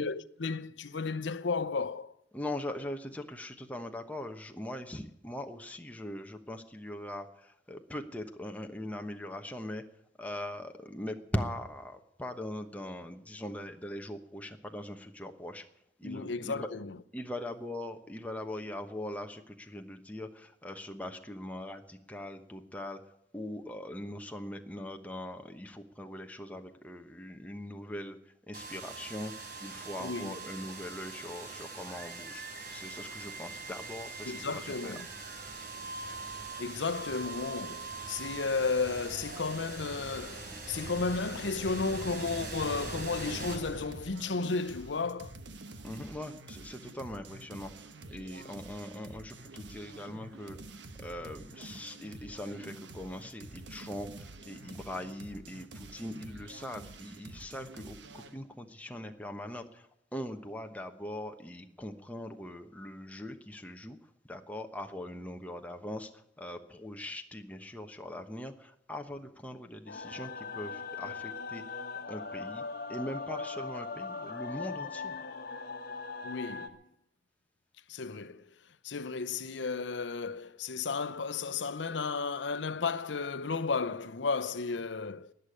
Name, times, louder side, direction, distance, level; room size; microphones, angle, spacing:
voice 1, 0.0-2.1 16.0-17.0 30.0-30.4 34.2-35.1 36.6-45.3 76.2-76.8 77.9-78.5 78.8-85.3, left 4 dB, 80° left, 0.8 m, -33 dB
voice 2, 2.3-9.8 10.2-15.6 16.0-16.7 17.1-23.0 23.3-28.2 28.5-32.4 32.7-35.0 45.8-50.6 51.0-64.0 64.2-71.8 72.1-72.6 72.9-75.2, left 1 dB, 10° left, 1.1 m, -41 dB
sound 1, 28.5-44.4, right 3 dB, 55° right, 3.9 m, -42 dB
sound 2, 41.9-58.4, right 2 dB, 80° right, 1.2 m, -48 dB
sound 3, 69.9-76.7, left 4 dB, 55° left, 1.3 m, -40 dB
19.5 x 6.8 x 9.8 m
head